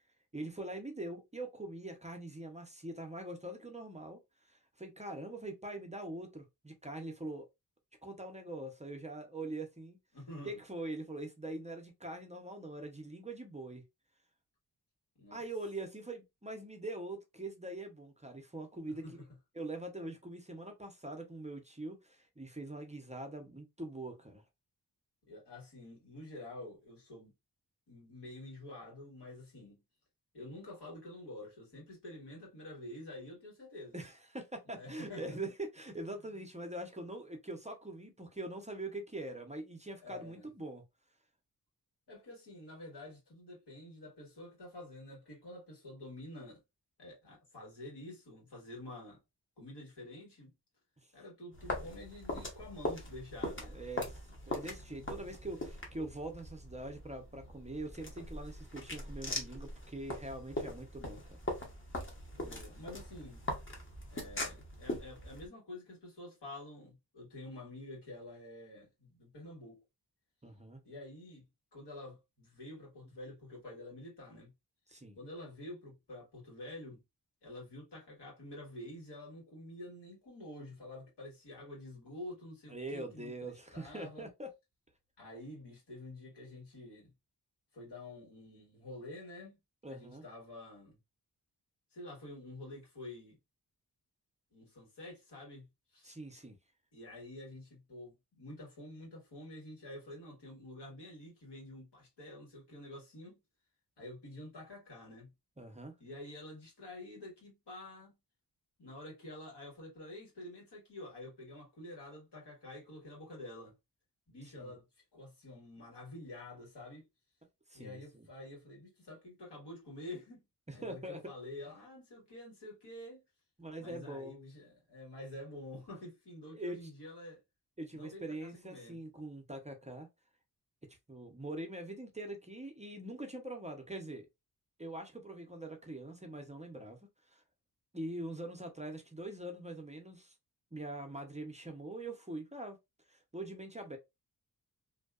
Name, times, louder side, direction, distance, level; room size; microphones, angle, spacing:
voice 1, 0.3-4.2 4.5-7.5 8.0-10.0 10.4-13.8 15.3-19.0 19.6-24.4 33.9-40.8 53.7-54.2 54.5-61.2 70.4-70.8 74.9-75.2 82.7-84.5 89.8-90.2 96.0-96.6 105.6-105.9 114.6-114.7 117.7-118.3 120.8-121.2 123.6-124.4 126.5-126.8 127.8-130.1 130.9-134.3 134.8-137.0 137.3-137.4 137.9-140.3 140.7-142.8 143.1-144.0, right 1 dB, 15° right, 0.5 m, -43 dB
voice 2, 10.1-10.6 15.1-15.4 18.9-19.3 25.3-27.3 27.9-29.8 30.3-34.0 34.6-35.4 36.3-36.4 40.0-40.5 42.1-46.6 47.0-49.2 49.6-50.5 51.1-53.8 62.4-63.4 64.1-69.8 70.8-74.5 75.2-77.0 77.4-84.3 85.2-87.1 87.7-89.6 89.9-91.0 91.9-93.4 94.5-96.1 96.9-103.4 104.0-105.3 106.0-108.2 108.8-113.7 114.3-114.8 115.1-117.1 117.7-120.4 120.7-123.2 123.8-127.4 127.9-129.0, left 1 dB, 90° left, 1.6 m, -48 dB
sound 1, 51.5-65.5, left 1 dB, 30° left, 0.8 m, -41 dB
2.6 x 2.2 x 2.3 m
wide cardioid pair, 85°, 40 cm